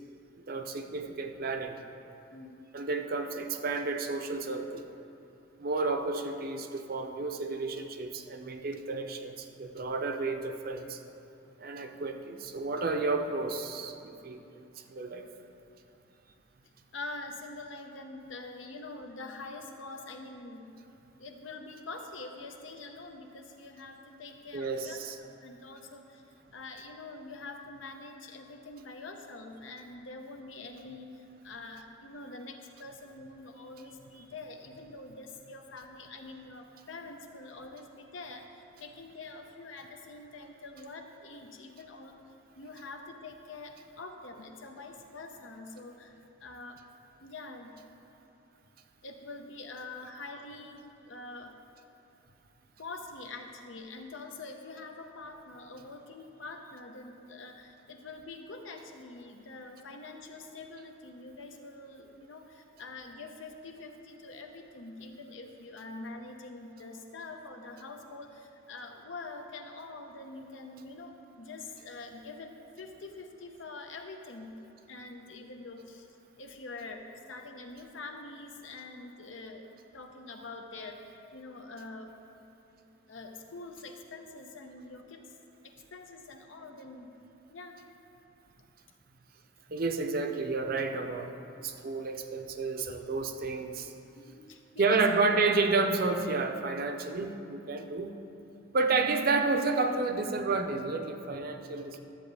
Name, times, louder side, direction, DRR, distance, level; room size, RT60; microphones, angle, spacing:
voice 1, 0.5-1.7 2.7-4.9 5.6-11.0 11.6-15.3 24.5-25.1 89.7-91.3 91.6-93.9 94.8-98.1 98.7-102.0, right 3 dB, 50° right, 6 dB, 0.6 m, -31 dB
voice 2, 2.3-2.7 16.9-20.8 21.2-26.2 26.5-42.1 42.5-46.1 46.4-46.8 47.2-47.8 49.0-51.5 52.8-74.6 74.9-76.1 76.4-82.2 83.1-85.3 85.6-87.1 87.5-87.8 94.2-95.0, left 3 dB, 75° left, 4 dB, 0.8 m, -45 dB
12.5 x 7.5 x 3.4 m, 2.8 s
head